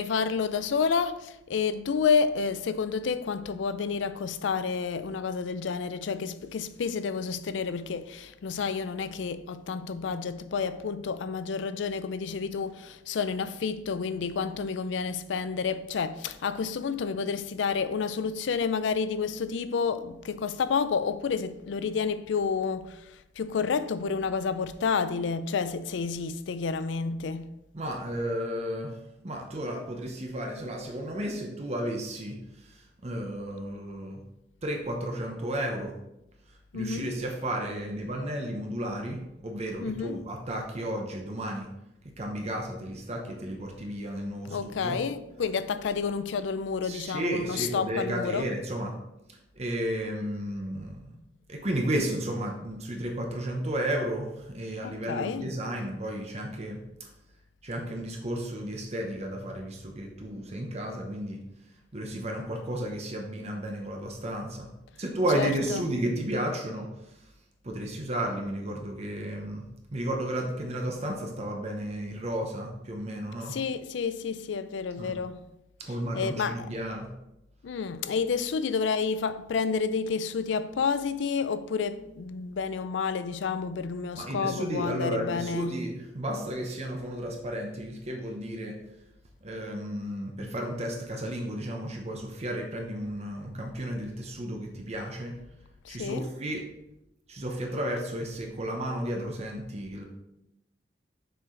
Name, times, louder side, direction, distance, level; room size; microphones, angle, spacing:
voice 1, 0.0-27.5 36.7-37.1 39.8-40.2 44.5-48.5 54.8-55.5 65.3-65.8 73.5-75.4 76.1-76.7 77.6-85.8 95.8-96.3, left 5 dB, 80° left, 0.4 m, -30 dB
voice 2, 27.7-29.0 29.2-34.2 34.6-35.9 36.7-41.7 42.2-45.0 46.8-48.9 49.5-51.2 51.5-57.1 57.6-61.4 61.9-64.7 65.0-67.2 67.6-69.7 69.9-73.6 75.0-75.1 75.8-77.1 84.2-88.7 89.4-95.3 95.9-96.6 97.3-100.0, right 1 dB, 35° right, 0.8 m, -33 dB
6.6 x 4.7 x 3.8 m
head